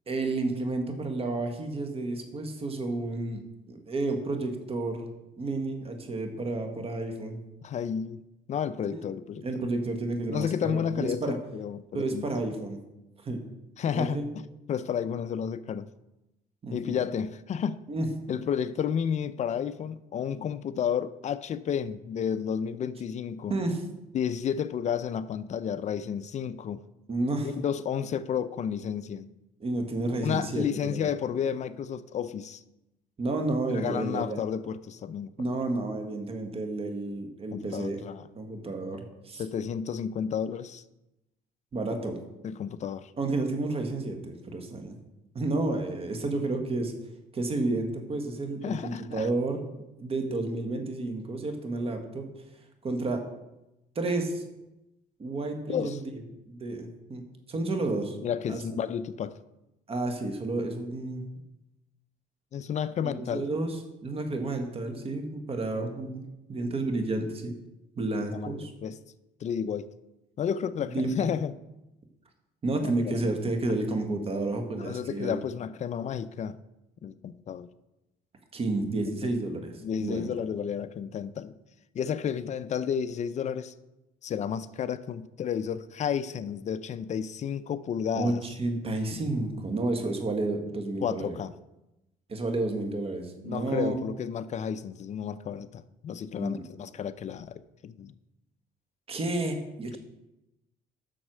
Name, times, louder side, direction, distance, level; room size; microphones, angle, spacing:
voice 1, 0.1-5.1 5.4-7.4 8.9-9.0 9.4-11.4 11.9-12.8 13.2-13.4 13.9-14.3 16.6-17.0 17.9-18.1 23.5-23.8 27.1-27.5 29.6-31.1 33.2-34.4 35.4-38.0 38.4-39.4 41.7-42.2 43.2-45.0 45.4-46.9 47.3-49.6 50.0-52.3 52.8-53.3 54.0-54.5 55.2-56.0 56.5-58.2 58.5-58.8 59.9-61.2 63.2-66.2 66.5-67.6 68.0-68.7 70.9-71.1 72.6-75.4 78.5-80.3 88.1-91.4 92.3-94.0 96.4-96.6 99.1-100.0, right 2 dB, 35° right, 1.6 m, -31 dB
voice 2, 7.6-8.2 8.5-9.5 10.3-12.4 13.8-14.4 14.7-15.9 16.7-17.8 18.3-23.5 24.1-26.8 27.4-29.3 30.2-32.6 33.7-35.5 37.5-38.3 39.4-40.8 42.4-43.1 48.6-49.3 55.7-56.0 58.2-59.4 62.5-63.5 68.3-68.4 68.8-69.0 69.4-69.9 70.4-71.5 72.8-72.9 74.8-76.6 77.0-77.7 79.8-81.5 81.9-83.7 84.2-88.4 91.0-91.5 93.4-98.1, left 8 dB, 45° left, 0.5 m, -31 dB
7.8 x 6.4 x 6.2 m
cardioid pair, 110°, 17 cm